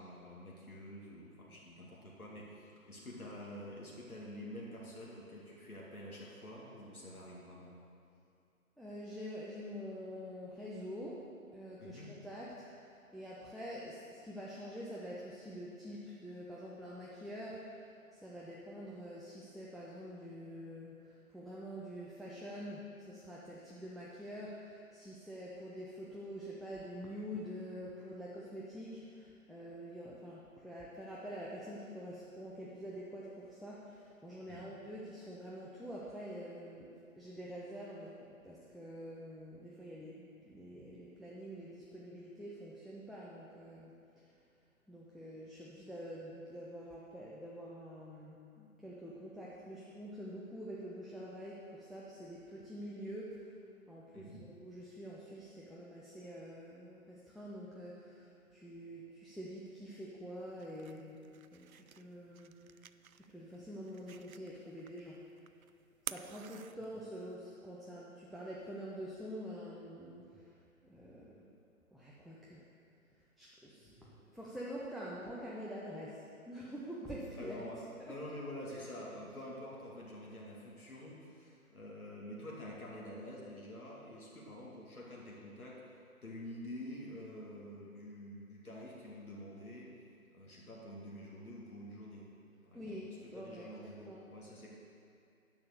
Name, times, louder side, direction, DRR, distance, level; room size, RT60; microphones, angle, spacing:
voice 1, 0.0-7.8 11.8-12.1 34.5-34.7 54.1-54.4 73.8-74.0 77.4-89.9 90.3-92.3 92.6-94.7, left 1 dB, 80° left, -4 dB, 2.6 m, -48 dB
voice 2, 8.8-11.2 11.5-44.2 44.9-53.5 53.9-61.2 61.5-62.6 63.1-65.2 66.0-70.5 70.8-71.5 71.9-72.6 73.4-77.7 78.0-78.1 78.7-78.9 92.7-94.2, equal, ahead, -7 dB, 0.4 m, -46 dB
sound 1, 60.4-67.3, right 8 dB, 70° right, 0.5 m, -52 dB
10.5 x 7.0 x 6.7 m, 2.5 s
figure-of-eight pair, 165°, 44 cm